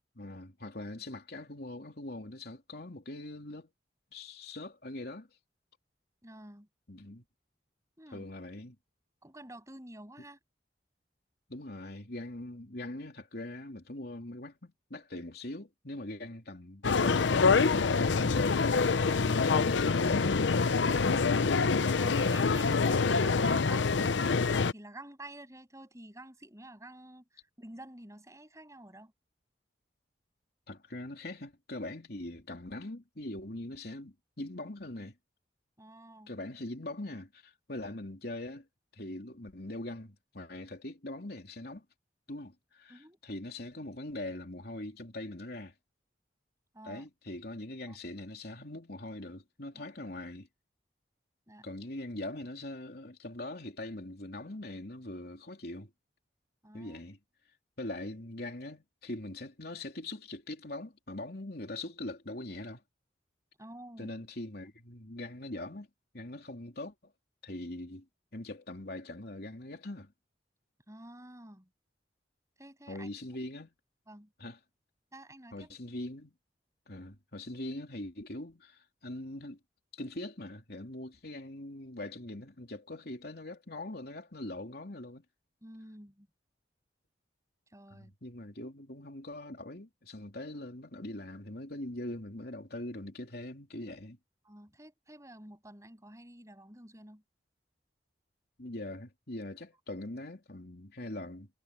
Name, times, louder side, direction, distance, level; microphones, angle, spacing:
voice 1, 0.1-3.7 4.1-5.3 6.9-7.2 8.1-8.8 11.5-17.6 18.2-21.4 30.7-35.1 36.3-38.7 38.9-41.8 42.3-45.7 46.8-50.5 51.6-55.9 56.7-57.2 57.8-62.8 64.0-65.9 66.1-67.1 67.4-68.0 68.3-70.1 72.9-73.7 74.4-74.6 75.5-76.3 76.9-79.6 79.9-85.2 87.9-94.2 98.6-101.5, left 1 dB, 60° left, 3.3 m, -42 dB
voice 2, 6.2-6.7 8.0-8.3 9.2-10.4 18.1-18.3 22.0-29.1 35.8-36.3 42.9-43.2 46.7-47.1 47.9-48.0 49.7-49.9 51.5-51.7 56.6-57.0 63.6-64.1 70.9-71.7 72.6-73.1 74.1-74.3 75.1-75.7 85.6-86.3 87.7-88.1 94.4-97.2, right 1 dB, 15° right, 7.1 m, -50 dB
sound 1, 16.8-24.7, left 4 dB, 80° left, 0.7 m, -26 dB
head